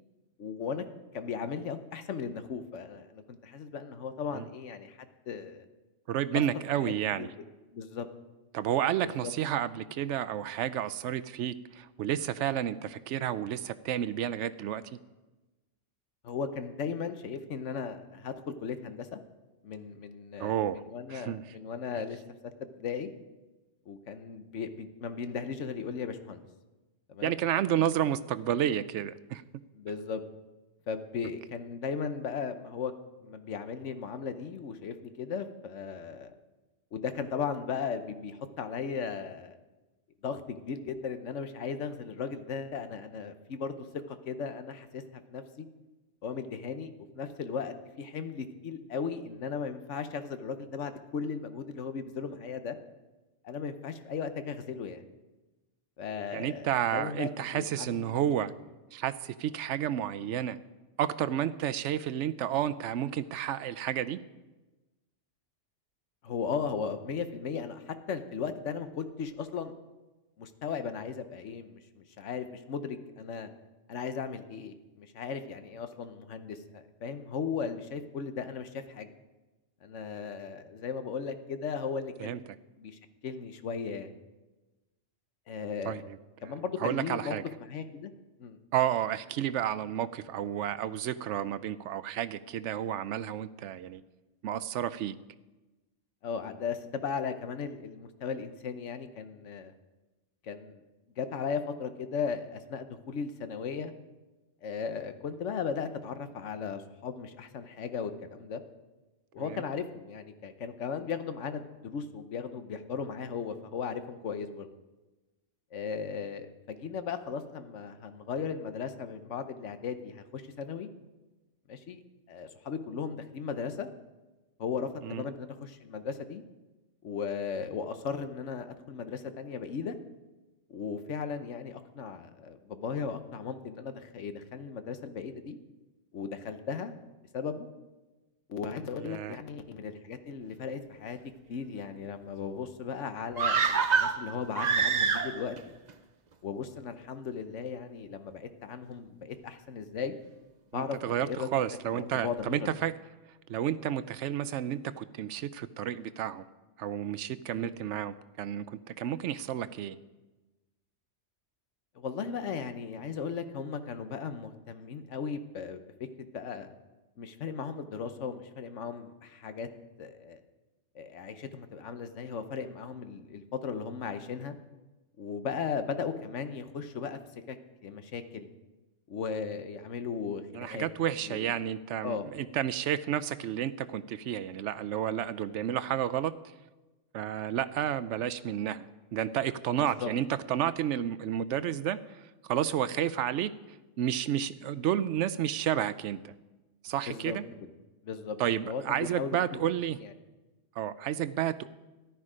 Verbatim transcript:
وأنا كان بيعاملني أك أحسن من ابن أخوه، فأنا أنا كنت حاسس بقى إن هو طبعًا إمم. إيه، يعني حد قريب منك أصلًا في أوي حياتي يعني. وكده، بالضبط، طب هو قال لك بالضبط. نصيحة قبل كده أو حاجة أثّرت فيك ولسه فعلًا أنت فاكرها ولسه بتعمل بيها لغاية دلوقتي؟ هو كان دايمًا شايفني إن أنا هادخل كلية هندسة من من من أوه! وأنا من وأنا لسه في سَتّة ابتدائي، وكان بي بي ما بيندهليش غير يقول لي يا باشمهندس، يعني تمام؟ كان عنده نظرة مستقبلية كده. بالضبط. فب أوكي. كان دايمًا بقى هو م بيعاملني المعاملة دي وشايفني كده، ف وده كان طبعًا بقى بي بيحُط عليّا ضغط كبير جدًا إن أنا مش عايز أخذل الراجل ده، أنا أنا في برضه ثقة كده أنا حاسسها في نَفْسي هو مدّيهاني، وفي نَفْس الوقت في حِمل تقيل أوي إن أنا ما ينفعش أخذل الراجل ده بعد كل المجهود اللي هو بيبذله معايا ده، أنا ما ينفعش في أي وقت آجي أخذله يعني. يعني أنت فدايمًا بقى أنت كان حاسس إن بيدعمني. هو حَس فيك حاجة معيّنة أكتر ما أنت شايف اللي أنت آه، أنت ممكن تحقق الحاجة دي؟ هو آه، هو مية في المية أنا حتى في الوقت ده أنا ما كنتش أصلًا مستوعب أنا عايز أبقى إيه، مش مش عارف، مش مُدرك أنا أنا عايز أعمل إيه، مش عارف يعني إيه أصلًا مهندس أ فاهم، هو اللي شايف كل ده، أنا مش شايف حاجة، أنا زي ما باقول لك كده هو اللي كان فهمتك. بيشكّلني شوية يعني. آآ طيب كمان برضه كان هاقول لك ليه على موقف حاجة. معايا كده. إمم. آه، آه، احكِ لي بقى على الموقف أو أو ذكرى ما بينكم أو حاجة كده هو عملها وأنت يعني مأثّرة فيك. آه، ده بس ده بقى على كمان ال المستوى الإنساني يعني كان كان جات عليّا فترة كده أثناء دخولي الثانوية، آآ كنت بقى بدأت أتعرّف على صحاب مش أحسن حاجة والكلام ده، وهو كان تمام. عارفهم يعني ك كانوا كمان بياخدوا معانا دروس وبياخدوا بيحضروا معاه هو، فهو عارفهم كويس برضه. آآ فجينا بقى خلاص لمّا هنغيّر المدرسة من بعد الإعدادي هاخُش ثانوي ماشي، آآ صحابي كلّهم داخلين مدرسة، هو رفض إمم. تمامًا إن أنا أخُش المدرسة دي و وأصَرّ إن أنا أدخل مدرسة تانية بعيدة، وفعلًا يعني أقنع بابايا وأقنع مامتي إن أنا أدخ يدخّلني المدرسة البعيدة دي، ودخلتها بسببه. وعايز أقول لك ياه! يعني من الحاجات اللي فرقت في حياتي كتير، يعني لمّا بابُص بقى على ال الناس اللي هو بعدني عنهم دي دلوقتي، وأبُص أنا الحمد لله يعني لمّا بعدت عنهم بقيت أحسن إزاي، أنت باعرف قد إيه اتغيّرت الراجل ده خالص، لو كان عنده أنت بُعد طب أنت نظر. فاك لو أنت متخيّل مثلًا إن أنت كنت مشيت في الطريق بتاعهم أو مشيت إمم. كمّلت معاهم، كان كنت كان ممكن يحصل لك إيه؟ والله بقى يعني عايز أقول لك هم كانوا بقى مهتمين أوي ب بفكرة بقى مش فارق معاهم الدراسة ومش فارق معاهم حاجات آآ عيشتهم هتبقى عاملة إزاي، هو فارق معاهم ال الفترة اللي هم عايشينها. وبقى بدأوا كمان يخشوا بقى في سِكَك مشاكل، ويعملوا يعني خناقات حاجات وِحشة و يعني أنت م آه، أنت مش شايف نَفْسك اللي أنت كنت فيها، يعني لأ، اللي هو لأ، دول بيعملوا حاجة غلط فلأ، بلاش منّها. ده أنت اقتنعت، بالضبط، يعني أنت اقتنعت إن الم المُدرِّس ده خلاص هو خايف عليك، مش مش دول ناس مش شبهك أنت، صح كده؟ بالضبط كده، بالضبط، طيب فهو كان عايزك بيحاول بقى تقول لي يفهّمني يعني. آه، عايزك بقى ت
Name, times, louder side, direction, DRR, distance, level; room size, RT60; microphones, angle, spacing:
voice 1, 0.4-0.8 1.1-5.6 6.3-6.4 6.8-6.9 7.2-7.3 7.7-8.1 9.0-9.3 16.2-18.3 18.6-19.2 19.6-22.2 22.8-23.1 23.9-26.4 27.1-27.3 29.7-30.2 30.9-32.9 33.2-36.4 36.9-39.5 40.2-45.7 46.2-52.8 53.4-55.0 56.0-58.3 66.2-69.7 70.4-73.5 73.9-79.1 79.8-82.5 82.8-84.2 85.5-86.0 86.4-88.1 88.4-88.6 96.2-99.7 100.4-100.8 101.2-103.9 104.6-108.6 109.3-114.7 115.7-120.9 121.7-122.0 122.3-123.9 124.6-126.4 127.0-130.0 130.7-135.6 136.1-136.9 137.3-137.7 138.5-141.2 141.5-145.6 146.4-150.2 150.7-151.5 151.9-152.7 157.6-157.7 162.0-165.8 166.2-166.7 167.2-169.7 170.0-170.4 170.9-174.6 175.2-177.2 177.5-177.6 177.8-178.5 179.1-180.9 181.2-181.6 182.0-182.3 189.8-190.1 197.1-197.4 198.0-198.4 198.7-200.1, left 6 dB, 80° left, 10 dB, 1.2 m, -36 dB
voice 2, 6.1-7.3 8.5-14.8 20.4-20.8 21.1-21.4 27.2-29.4 56.3-58.5 58.9-60.6 61.0-64.2 82.2-82.4 85.8-86.2 86.8-87.4 88.7-94.0 94.4-95.1 109.4-109.6 125.0-125.2 139.0-139.3 150.7-152.9 153.5-156.4 156.8-160.0 180.5-186.3 187.1-188.9 189.1-192.0 192.5-193.5 194.0-196.3 196.8-197.4 198.4-200.0 200.8-201.7, right 10 dB, 80° right, 13 dB, 0.9 m, -31 dB
girl scream frank, 143.4-145.6 145.9-146.0, right 5 dB, 40° right, 0.7 m, -26 dB
14.0 x 11.0 x 4.9 m, 1.1 s
omnidirectional pair, 1.2 m